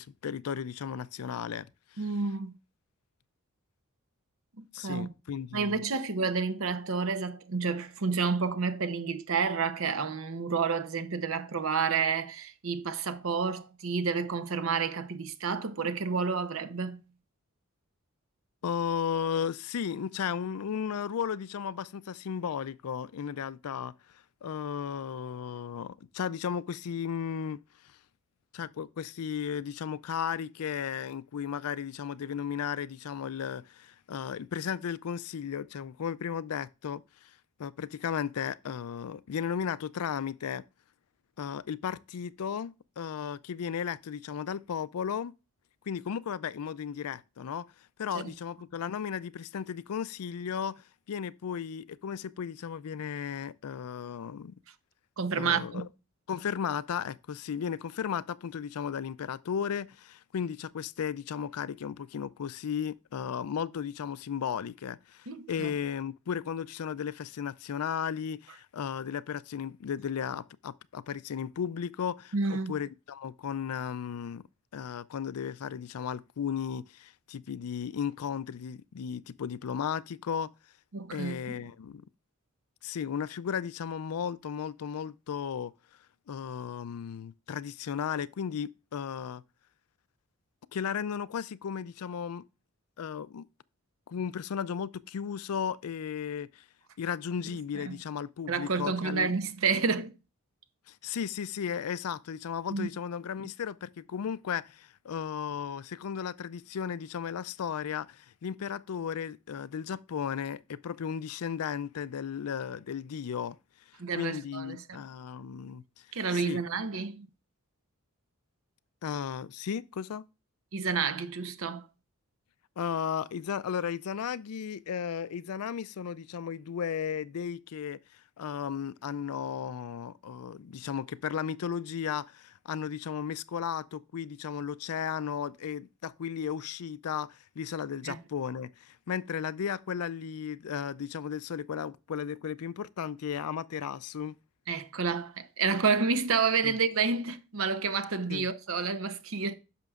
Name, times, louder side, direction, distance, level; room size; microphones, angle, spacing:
voice 1, 0.0-2.1 4.7-5.8 18.6-23.9 24.4-28.0 28.5-37.3 37.6-40.6 41.4-45.3 45.9-47.7 48.0-54.6 55.3-55.9 56.3-74.4 74.7-80.5 81.1-82.0 82.8-85.7 86.3-89.4 90.7-92.4 93.0-93.5 94.1-96.6 97.0-99.4 100.9-113.6 114.1-116.1 116.3-116.6 119.0-120.3 122.8-144.4 146.6-146.8 148.3-148.5, left 7 dB, 85° left, 0.4 m, -35 dB
voice 2, 2.0-2.6 4.6-5.1 5.5-17.0 48.1-48.2 55.2-55.8 65.3-65.7 72.3-72.7 80.9-81.6 97.7-98.0 98.5-100.1 102.7-102.9 114.0-115.0 116.1-117.3 120.7-121.9 138.0-138.2 144.7-149.5, right 5 dB, 70° right, 0.7 m, -30 dB
10.5 x 6.6 x 2.4 m
head